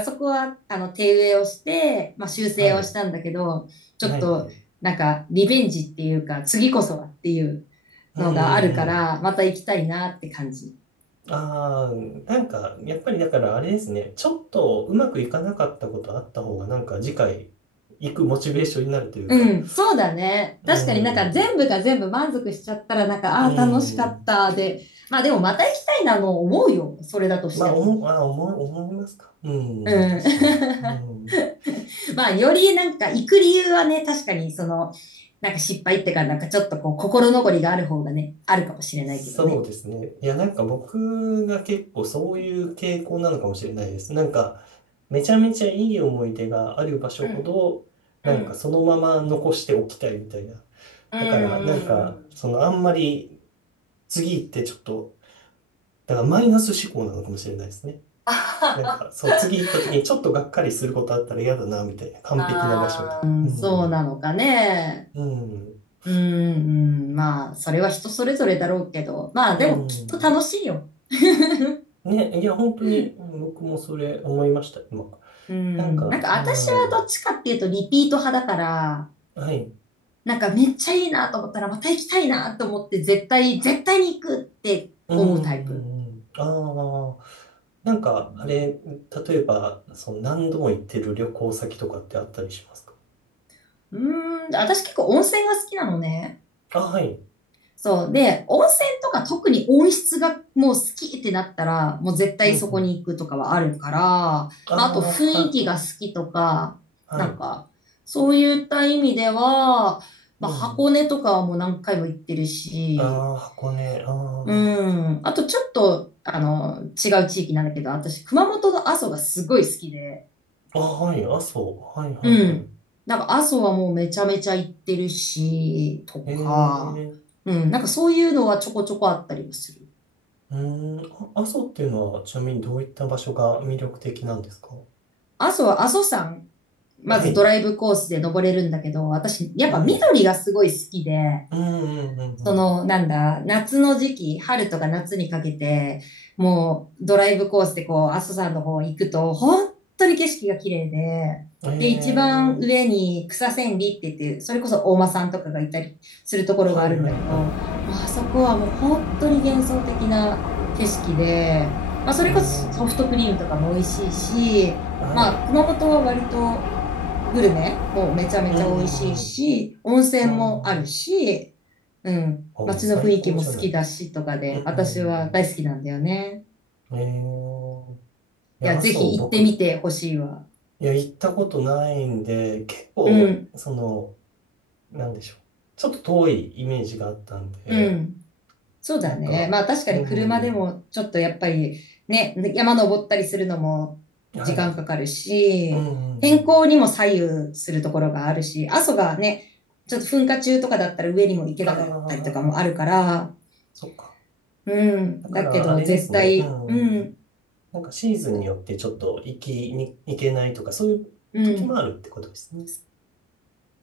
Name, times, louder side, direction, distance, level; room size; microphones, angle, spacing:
voice 1, 0.0-3.6 4.0-4.4 4.8-7.6 8.2-10.7 19.3-27.7 29.9-31.0 31.3-39.5 47.2-47.4 48.2-48.5 51.1-52.1 58.3-59.0 59.2-60.0 62.4-65.0 66.0-70.8 71.1-71.8 72.8-73.0 75.5-79.0 80.3-84.8 85.2-85.8 93.9-96.3 97.8-106.7 107.2-107.6 108.1-113.1 114.4-116.0 116.3-120.2 122.2-122.6 123.1-127.0 127.5-129.7 135.4-136.4 137.0-141.4 142.4-149.7 150.0-151.4 151.8-157.5 157.8-160.4 160.7-161.7 162.1-164.8 165.1-166.6 167.2-171.4 172.0-172.4 172.7-176.4 178.6-180.4 183.1-183.4 187.7-188.1 188.8-193.9 194.4-195.8 196.2-199.5 199.9-201.7 202.1-203.3 204.7-207.1 211.3-211.7, left 1 dB, 15° left, 1.1 m, -21 dB
voice 2, 8.1-8.9 11.2-17.4 18.0-19.5 20.6-21.3 23.4-24.1 27.5-29.1 29.4-30.0 30.8-31.3 39.1-44.8 45.1-47.8 48.2-53.2 54.1-55.1 56.1-57.9 58.7-58.9 59.2-63.1 63.4-63.9 65.1-65.7 66.0-66.2 69.6-70.0 72.0-75.5 75.8-77.0 79.4-79.7 85.1-87.5 87.8-92.8 96.7-97.2 102.4-102.8 104.7-105.5 107.1-107.3 110.4-110.8 113.0-114.7 120.7-122.4 126.3-127.1 130.5-134.8 137.1-137.4 139.7-139.9 141.5-142.6 151.6-152.6 156.7-157.5 162.3-163.0 165.0-165.3 168.5-169.3 170.2-170.8 172.6-173.7 174.5-175.1 176.9-178.0 178.6-179.5 180.8-183.3 183.7-184.1 184.9-185.3 185.8-187.9 189.0-189.4 189.9-190.5 194.3-194.7 195.7-196.4 201.6-202.5 203.8-204.1 205.4-206.9 207.7-211.1 211.6-212.7, right 5 dB, 65° right, 4.6 m, -24 dB
sound 1, 157.1-169.2, left 7 dB, 85° left, 1.4 m, -26 dB
9.9 x 4.6 x 2.3 m
cardioid pair, 90°, 30 cm